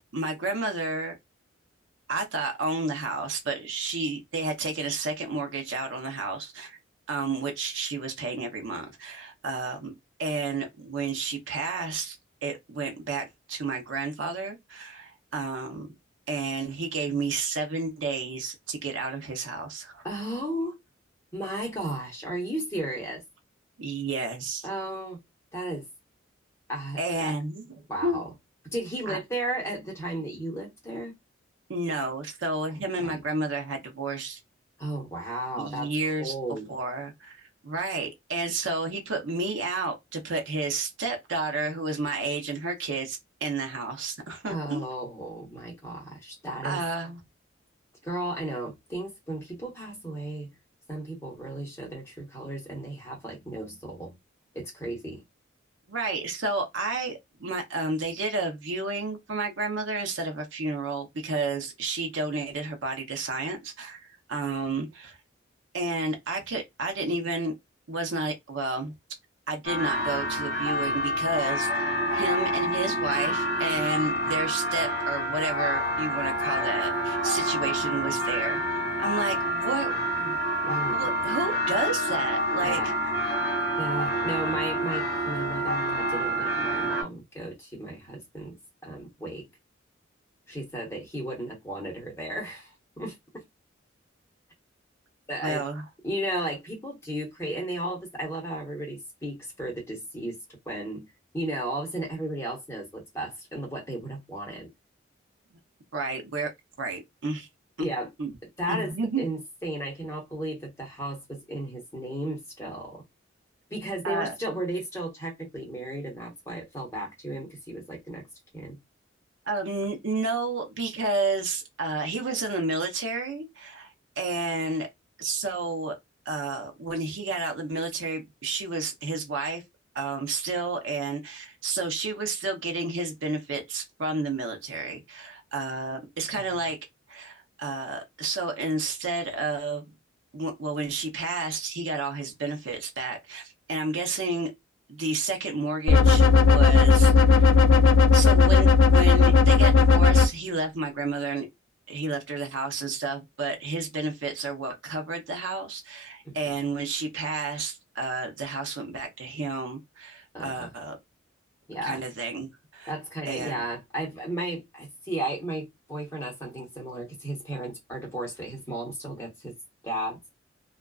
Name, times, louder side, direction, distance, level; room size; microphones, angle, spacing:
voice 1, 0.1-1.2 2.1-6.8 7.1-9.9 10.2-12.2 12.4-15.9 16.3-20.0 23.8-24.7 27.0-28.2 29.1-29.2 31.7-34.4 35.6-36.3 36.7-44.8 46.6-47.2 55.9-65.2 65.7-67.5 67.9-68.9 69.5-80.4 80.8-82.9 95.4-95.8 105.9-106.5 106.8-107.5 107.8-107.9 108.2-108.3 108.7-109.3 114.0-114.3 119.5-123.9 124.2-124.9 125.2-126.0 126.3-129.6 129.9-136.8 137.1-139.9 140.3-144.5 144.9-147.7 148.1-151.5 151.9-161.0 161.8-162.9 163.3-163.6, right 3 dB, 70° right, 0.6 m, -31 dB
voice 2, 20.0-20.8 21.3-23.2 24.6-25.2 25.5-25.9 26.7-27.3 27.9-28.3 28.7-31.2 32.7-33.2 34.8-35.9 36.2-36.7 44.4-46.8 48.0-50.5 50.9-54.1 54.5-55.2 80.6-81.4 82.6-82.9 83.8-89.5 90.5-93.1 95.3-95.6 96.0-100.4 100.7-101.0 101.3-104.7 107.8-108.1 108.6-113.0 113.7-118.2 118.5-118.8 136.4-136.6 156.2-156.3 160.3-160.7 161.7-162.0 162.9-169.5 169.8-170.2, right 1 dB, 15° left, 1.0 m, -34 dB
sound 1, 69.7-87.0, equal, 55° left, 1.2 m, -28 dB
sound 2, 145.9-150.3, left 4 dB, 80° left, 0.3 m, -16 dB
2.3 x 2.3 x 2.2 m
head